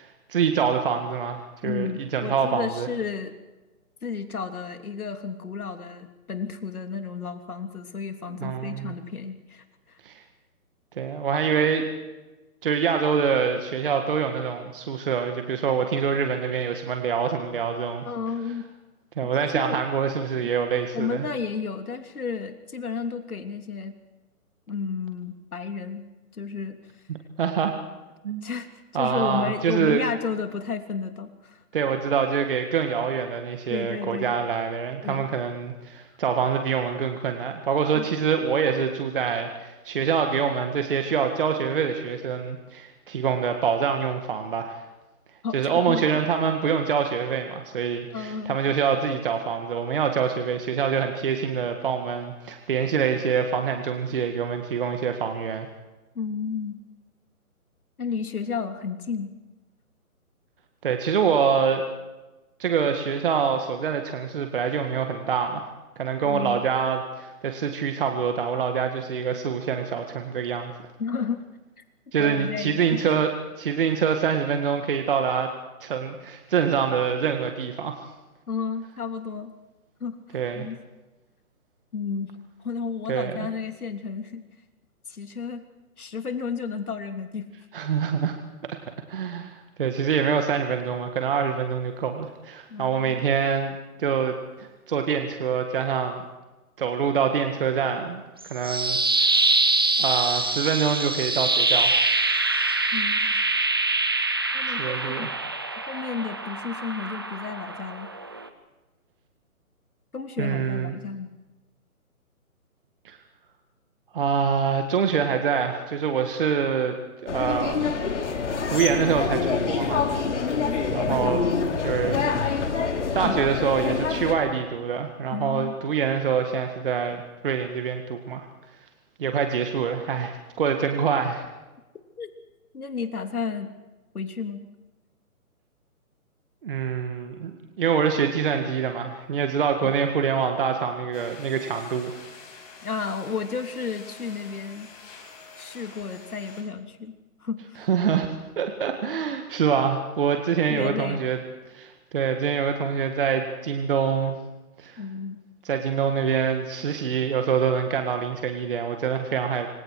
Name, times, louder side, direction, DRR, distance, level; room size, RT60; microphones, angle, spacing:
voice 1, 0.0-2.9 8.3-8.9 10.0-10.2 11.0-11.9 12.6-18.1 19.2-21.3 27.4-27.7 28.2-28.4 28.9-30.0 31.7-44.8 45.5-55.7 60.8-61.8 62.6-65.7 66.0-70.7 72.1-73.3 73.6-75.5 75.8-78.0 80.3-80.7 83.1-83.5 87.7-88.4 89.1-96.2 96.8-98.2 98.5-99.4 100.0-102.2 104.7-105.3 110.4-110.9 113.1-113.2 114.1-117.0 117.2-117.9 118.7-120.0 120.4-120.5 120.9-121.5 121.8-122.3 123.1-128.5 129.2-131.5 136.6-142.2 147.9-151.4 151.7-154.4 154.8-155.0 155.6-159.7, right 7 dB, 35° right, 5 dB, 1.9 m, -25 dB
voice 2, 1.6-3.3 4.0-10.0 18.1-18.7 19.4-19.8 20.9-23.9 24.7-26.0 26.3-26.8 28.4-28.7 28.9-31.6 33.7-34.3 35.0-35.3 37.9-38.1 45.4-46.1 48.1-48.6 56.2-56.8 58.0-59.3 66.2-66.6 71.0-71.4 72.2-73.2 78.5-79.5 80.0-80.8 81.9-82.3 82.6-84.4 85.1-85.6 86.0-87.5 92.7-93.2 102.9-103.4 104.5-105.3 105.9-108.1 110.1-111.3 120.6-120.9 123.2-123.7 125.3-125.8 132.2-132.3 132.7-133.7 134.1-134.6 139.8-139.9 142.8-144.9 145.6-147.9 150.7-151.2 155.0-155.4, left 5 dB, 75° left, 6 dB, 3.3 m, -32 dB
sound 1, 98.4-108.5, right 2 dB, 15° right, 0.6 m, -24 dB
sound 2, 117.3-124.3, left 5 dB, 50° left, 4.0 m, -26 dB
sound 3, 141.1-146.6, left 4 dB, 25° left, 5.4 m, -46 dB
26.0 x 25.5 x 4.8 m, 1.1 s
hypercardioid pair, 165°, 44 cm